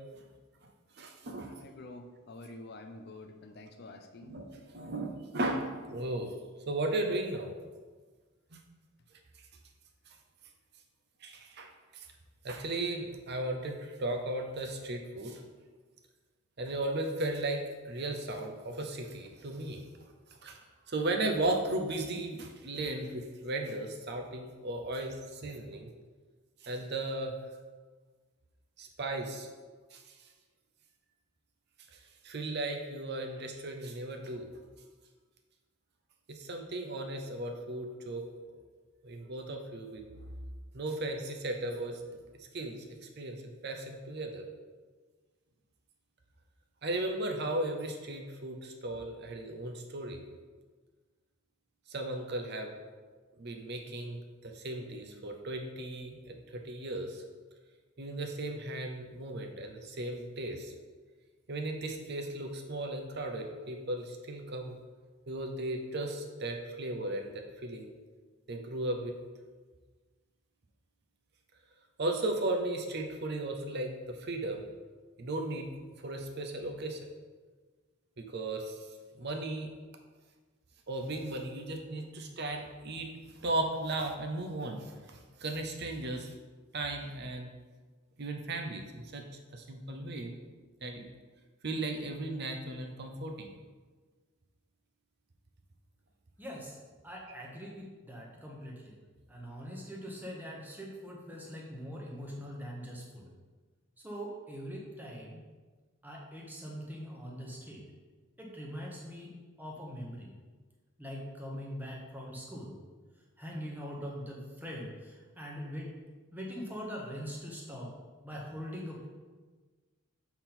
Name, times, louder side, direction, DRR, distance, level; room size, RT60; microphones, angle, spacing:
voice 1, 0.9-1.6 4.2-6.3 6.7-7.5 8.5-8.6 10.1-10.2 11.2-12.1 12.4-15.4 16.6-19.8 20.4-20.6 20.9-25.9 26.6-27.4 28.8-29.5 29.9-30.2 31.9-34.5 36.3-38.6 39.0-40.3 40.7-42.0 42.4-44.5 46.8-50.2 51.9-52.8 53.4-57.2 58.0-60.7 61.5-64.8 65.3-67.9 68.5-69.2 72.0-74.6 75.2-75.7 76.0-77.0 78.2-78.9 79.1-79.7 80.9-86.3 86.7-87.5 88.2-89.2 89.5-90.3 90.8-91.0 91.6-93.5, right 2 dB, 50° right, 4 dB, 0.7 m, -36 dB
voice 2, 1.5-4.3, left 2 dB, 50° left, 6 dB, 0.5 m, -48 dB
voice 3, 96.4-96.8 97.0-99.0 99.3-103.3 104.0-105.4 106.0-107.8 108.4-110.3 111.0-112.7 113.4-115.9 116.3-117.9 118.2-119.1, equal, 10° right, -2 dB, 1.0 m, -42 dB
7.2 x 3.9 x 4.3 m, 1.4 s
head